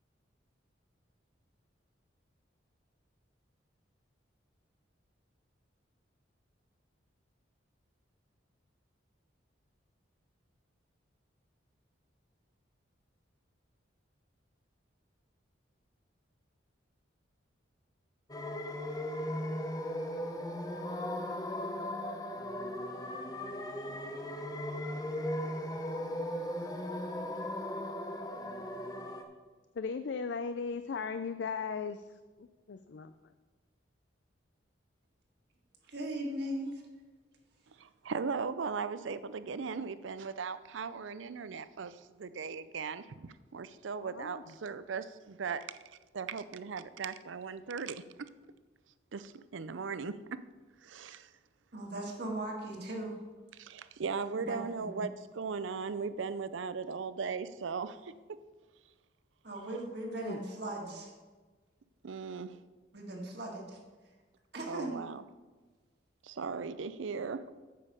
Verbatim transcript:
Good evening, ladies. How are you guys? This month. Good evening. Hello. Well, I was able to get in. We've been without power and internet most of the day again. We're still without oh. service, but they're hoping to have it back by one thirty this in the morning. Well, that's Milwaukee too. Yeah, we don't know what's going on. We've been without it all day, so. Well, we've, we've been in floods. Mm. We've been flooded. Oh, wow. Sorry to hear.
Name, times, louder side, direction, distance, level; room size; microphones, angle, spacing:
sound 1, 18.3-29.2, left 1 dB, 20° left, 0.8 m, -37 dB
voice 1, 29.8-32.0 32.4-33.1 44.0-44.4 60.1-60.4, left 5 dB, 60° left, 0.4 m, -37 dB
voice 2, 35.9-36.7 51.7-53.2 54.3-55.0 59.4-61.1 62.9-63.8 64.5-64.9, right 1 dB, 55° right, 1.9 m, -38 dB
voice 3, 37.8-45.8 46.1-48.3 49.1-50.5 50.8-51.3 53.5-58.4 62.0-62.6 64.7-65.2 66.2-67.5, right 5 dB, 75° right, 0.5 m, -38 dB
9.2 x 5.5 x 6.8 m
head